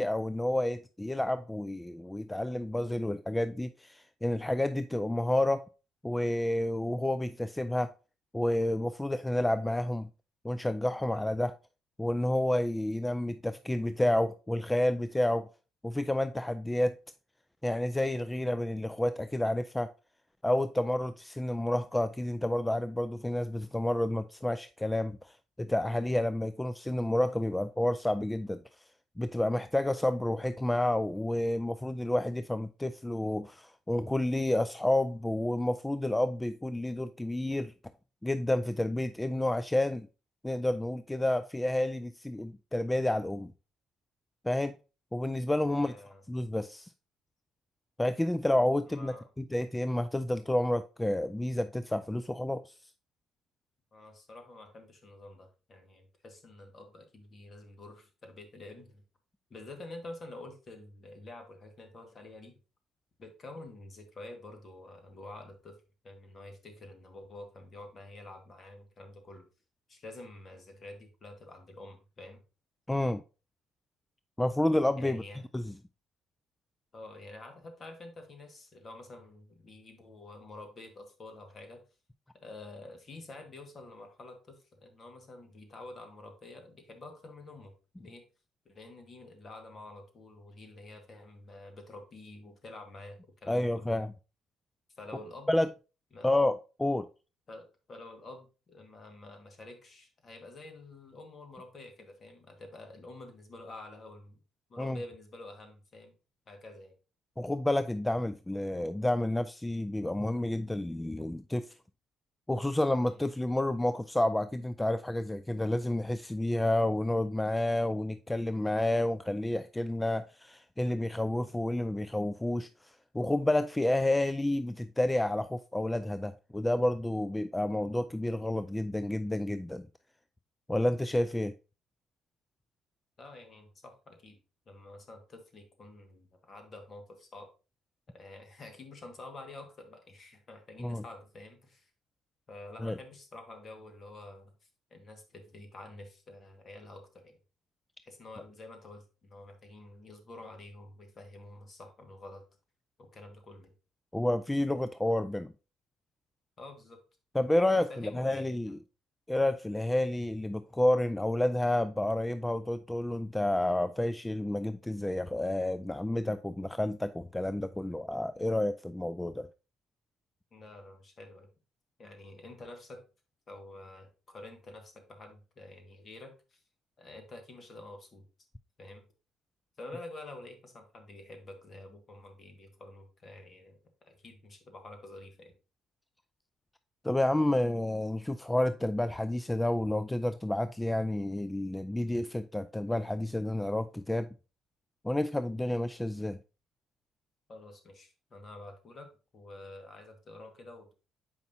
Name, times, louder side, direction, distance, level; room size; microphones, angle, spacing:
voice 1, 0.0-5.6 6.0-7.9 8.3-10.1 10.4-11.6 12.0-15.5 15.8-17.0 17.6-19.9 20.4-28.8 29.2-37.7 38.2-40.1 40.4-43.5 44.4-44.8 45.1-45.9 46.3-46.9 48.0-52.9 72.9-73.2 74.4-75.2 75.5-75.7 93.5-94.1 95.5-95.7 96.2-97.1 104.8-105.0 107.4-111.7 112.5-129.9 130.7-131.5 140.8-141.0 142.8-143.0 154.1-155.5 157.3-158.8 159.3-169.5 187.0-194.3 195.0-196.4, left 1 dB, 10° left, 0.3 m, -30 dB
voice 2, 45.7-46.2 48.9-49.2 53.9-59.0 59.5-62.6 63.2-65.8 66.0-69.4 69.9-72.4 75.0-75.4 76.9-81.8 82.3-88.2 88.7-94.0 95.0-95.5 96.1-96.3 97.5-104.4 104.7-106.1 106.5-107.0 113.1-113.2 133.2-134.4 134.7-137.5 138.1-141.9 142.5-144.5 144.9-147.3 148.0-152.4 153.0-153.7 156.6-157.0 157.7-158.7 170.5-171.5 172.0-173.0 173.5-176.6 177.0-178.3 178.8-179.0 179.8-183.8 184.1-185.5 197.5-200.9, left 2 dB, 45° left, 1.7 m, -48 dB
7.2 x 5.2 x 2.7 m
supercardioid pair, 65°, 0 cm